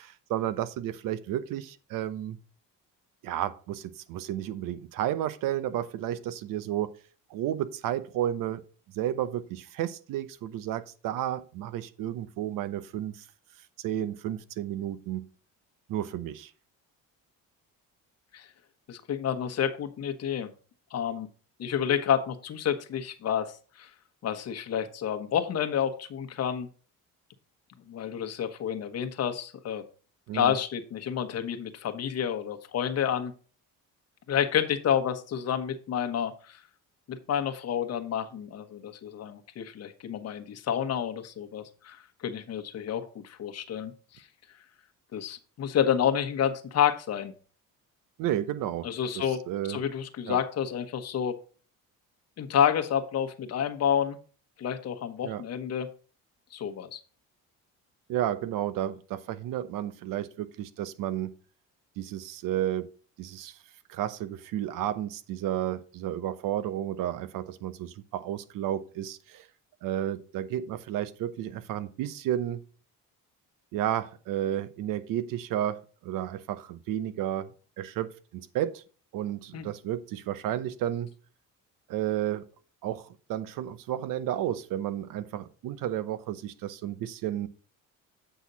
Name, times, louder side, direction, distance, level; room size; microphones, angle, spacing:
voice 1, 0.0-2.4 3.2-6.9 7.3-8.6 8.9-13.3 13.8-15.3 15.9-16.5 30.3-30.6 48.2-48.9 49.1-49.8 50.3-50.4 55.2-55.4 58.1-61.3 62.0-62.9 63.2-63.6 63.9-69.5 69.8-72.6 73.7-78.8 79.1-81.1 81.9-82.4 82.8-87.5, right 11 dB, 70° right, 0.9 m, -32 dB
voice 2, 18.9-20.5 20.9-21.3 21.6-23.9 24.2-26.7 27.9-29.8 30.3-33.3 34.3-36.6 37.1-44.2 45.1-47.3 48.8-51.4 52.4-54.2 54.6-55.9 56.5-57.0 79.5-79.7, left 9 dB, 45° left, 1.3 m, -29 dB
8.1 x 6.2 x 4.0 m
cardioid pair, 120°, 34 cm